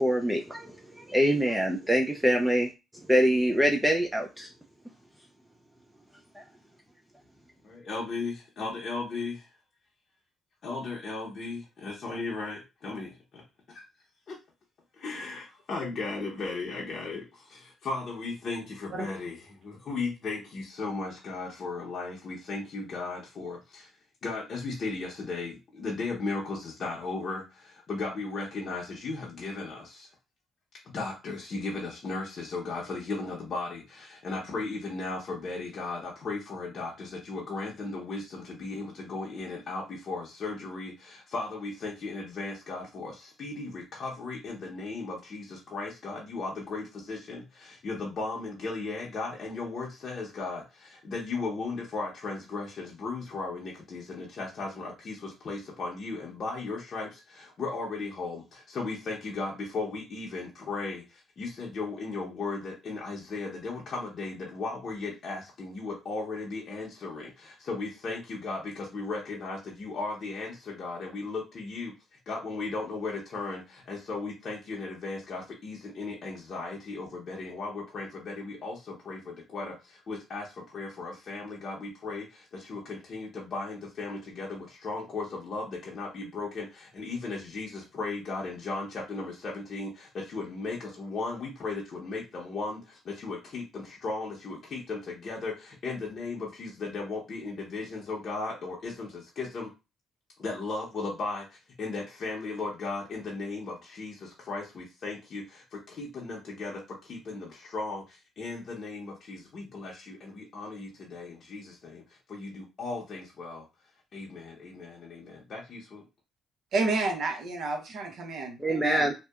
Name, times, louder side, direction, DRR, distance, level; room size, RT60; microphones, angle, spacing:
voice 1, 0.0-2.7 3.1-4.5 6.3-6.4 118.6-119.1, equal, 5° right, 1 dB, 0.3 m, -25 dB
voice 2, 7.6-9.5 10.6-13.4 13.7-13.8 14.3-14.4 15.0-23.9 24.2-30.1 30.9-71.9 72.3-99.7 100.4-113.7 114.1-116.0, left 3 dB, 55° left, -3 dB, 0.7 m, -36 dB
voice 3, 116.7-119.1, right 3 dB, 65° right, 4 dB, 0.7 m, -30 dB
2.7 x 2.1 x 2.3 m, 0.27 s
cardioid pair, 90°, 0 cm